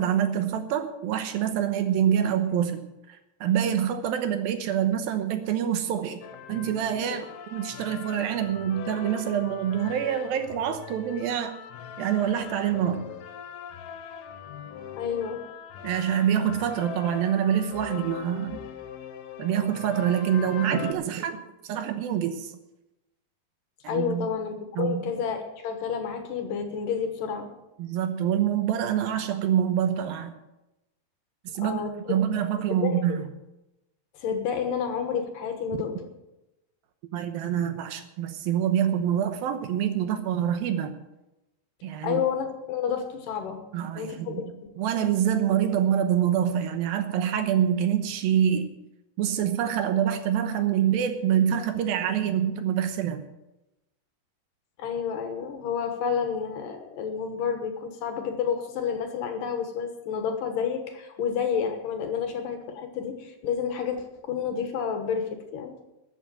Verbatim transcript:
عملت الخطه واحشي مثلا ايه بدنجان او كوسه، باقي الخطه بقى ما بقتش غير مثلا لغايه تاني يوم الصبح. انت بقى ايه بتشتغلي في ورق العنب بتاخدي مثلا من الظهريه لغايه العصر وتبقي يعني ولحت عليه النار. ايوه عشان بياخد فتره طبعا لان انا بلف وحدي ما بياخد فتره، لكن لو معاكي كذا حد بصراحه بينجز. ايوه طبعا لما تكوني كذا شغاله معاكي بتنجزي بسرعه. بالظبط. والممبار انا اعشق الممبار طبعا، بس اه بقرا فاكر الممبار. تصدقي ان انا عمري في حياتي ما دقته. والله ده انا بعشق، بس هو بياخد نظافه كميه نظافه رهيبه يعني. ايوه انا نظافته صعبه وانا بالذات مريضه بمرض النظافه، يعني عارفه الحاجه ما كانتش. بص الفرخه لو ذبحت فرخه من البيت الفرخه بتدعي عليا من كتر ما بغسلها. ايوه ايوه هو فعلا الممبار بيكون صعب جدا، وخصوصا للناس اللي عندها وسواس نظافه زيك وزيي يعني كمان، لان انا شبهك في الحته دي، لازم الحاجه تكون نظيفه بيرفكت يعني.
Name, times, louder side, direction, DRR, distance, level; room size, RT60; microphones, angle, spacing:
voice 1, 0.0-6.2 6.5-11.6 12.0-13.1 15.8-18.6 19.4-22.5 23.8-24.3 24.8-25.0 27.8-30.4 31.5-31.8 32.1-33.2 37.1-41.0 41.8-42.2 43.7-44.4 44.8-48.7 49.2-53.2, right 9 dB, 75° right, 8 dB, 2.7 m, -26 dB
sound 1, 6.2-20.9, left 8 dB, 85° left, 3.1 m, -40 dB
voice 2, 15.0-15.4 23.9-27.5 31.6-31.9 32.8-33.0 34.1-36.0 42.0-43.6 44.0-44.5 54.8-65.7, left 7 dB, 65° left, 5 dB, 2.7 m, -30 dB
14.0 x 8.4 x 7.6 m, 0.96 s
omnidirectional pair, 4.4 m